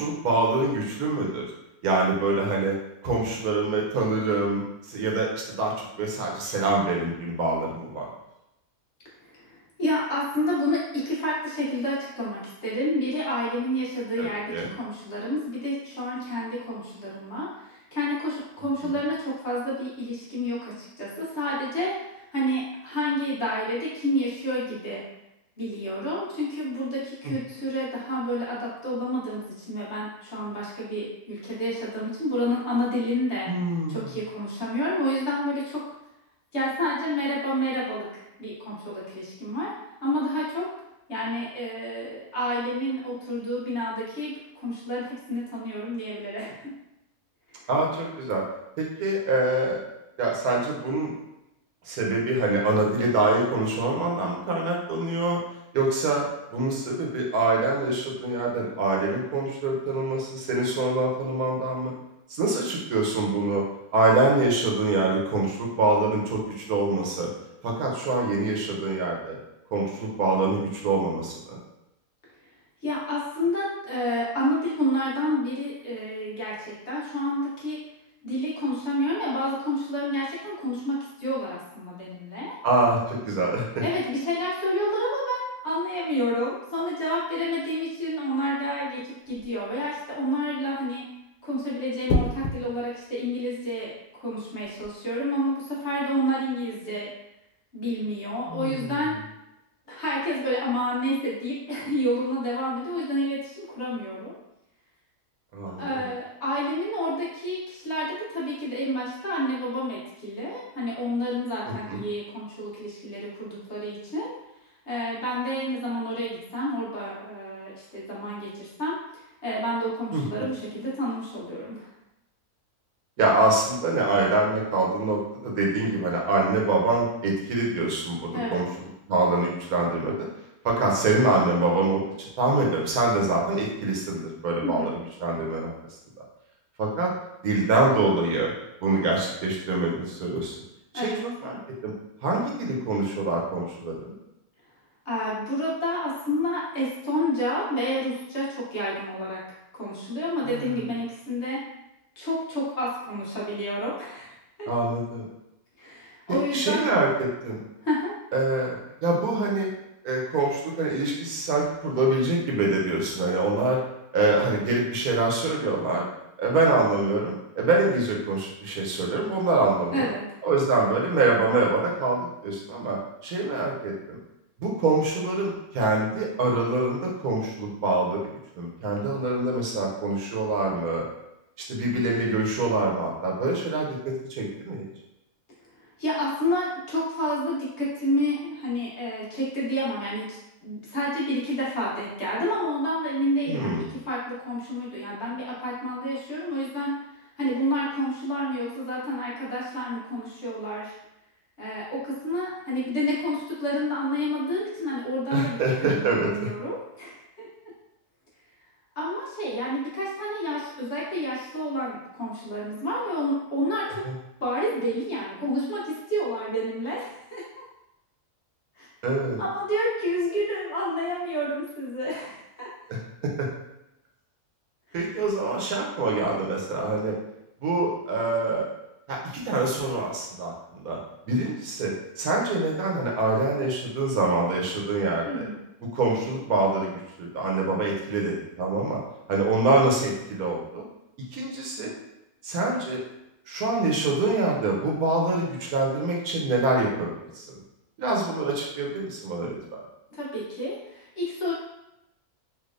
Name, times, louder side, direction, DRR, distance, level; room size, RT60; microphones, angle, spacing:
voice 1, 0.0-1.5 1.8-2.7 3.0-8.1 14.2-14.7 18.8-18.9 27.2-27.3 33.5-34.1 47.7-48.4 48.8-49.8 50.2-51.1 51.9-55.4 55.7-56.2 56.5-61.9 62.3-63.6 63.9-67.3 67.6-69.4 69.7-71.6 82.6-83.8 98.5-98.9 105.5-106.0 111.6-112.0 120.1-120.2 123.2-130.3 130.6-135.7 136.8-137.1 137.4-138.5 138.8-140.6 140.9-141.6 141.8-141.9 142.2-144.1 150.5-150.7 154.7-155.3 156.3-157.6 158.3-159.7 160.0-163.8 164.1-166.0 166.4-170.1 170.4-174.2 174.6-178.3 178.6-181.0 181.7-184.9 193.4-193.8 205.3-206.5 214.0-214.1 219.0-219.4 222.9-223.5 224.9-227.1 227.6-228.7 229.1-231.0 231.3-235.4 235.9-239.0 239.3-240.8 241.3-241.9 242.4-243.0 243.5-247.5 248.0-249.8, right 2 dB, 75° right, -1 dB, 1.2 m, -25 dB
voice 2, 9.3-25.0 25.6-33.5 33.9-35.8 36.5-39.7 40.0-40.6 41.1-46.7 47.5-47.7 72.8-77.8 78.2-82.6 83.8-91.1 91.4-97.1 97.7-99.1 99.9-104.4 105.8-114.3 114.9-119.0 119.4-121.9 128.3-128.6 134.6-134.9 140.9-141.2 145.1-149.4 149.7-151.6 152.2-154.3 154.6-154.7 155.8-156.9 157.8-158.1 169.9-170.2 186.0-190.3 190.6-197.0 197.4-200.9 201.6-207.5 209.0-214.0 214.4-217.6 218.8-218.9 219.4-222.7 224.9-225.0 235.2-235.6 250.1-251.5, equal, 55° left, -5 dB, 1.1 m, -29 dB
sound 1, 89.2-89.6 92.1-92.6 94.6-94.9, left 2 dB, 85° left, 1.1 m, -26 dB
3.3 x 3.0 x 2.5 m, 0.87 s
omnidirectional pair, 1.6 m